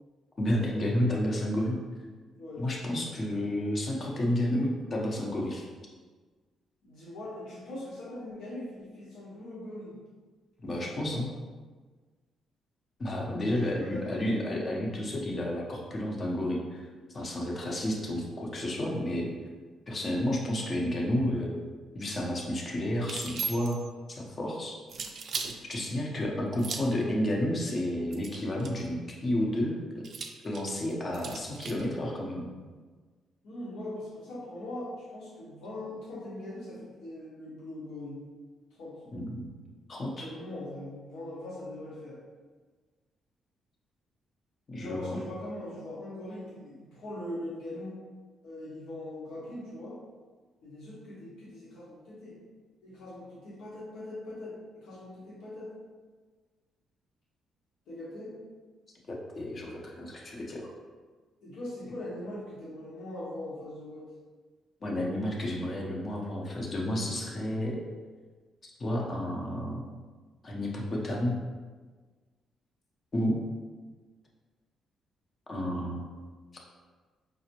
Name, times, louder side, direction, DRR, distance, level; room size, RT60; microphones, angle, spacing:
voice 1, 0.4-1.8 2.6-5.7 10.6-11.3 13.0-16.8 17.1-19.3 19.9-21.5 21.9-23.8 24.1-24.8 25.7-30.0 30.4-32.5 39.1-39.5 39.9-40.3 44.7-45.2 59.1-60.7 64.8-67.8 68.6-69.8 70.4-71.4 73.1-73.4 75.5-76.1 76.5-76.6, left 1 dB, 40° left, -1 dB, 0.7 m, -31 dB
voice 2, 2.3-2.7 6.8-10.0 13.4-14.2 33.4-38.2 38.8-39.0 40.2-42.2 44.8-48.0 48.4-50.0 50.6-52.4 52.8-55.7 57.9-58.4 61.4-64.1, left 1 dB, 85° left, -8 dB, 1.2 m, -41 dB
sound 1, 23.0-23.9 24.9-25.6 26.5-27.0 28.1-28.9 30.0-31.9, right 5 dB, 60° right, 0.4 m, -38 dB
5.0 x 2.1 x 2.9 m, 1.4 s
cardioid pair, 90°, 0 cm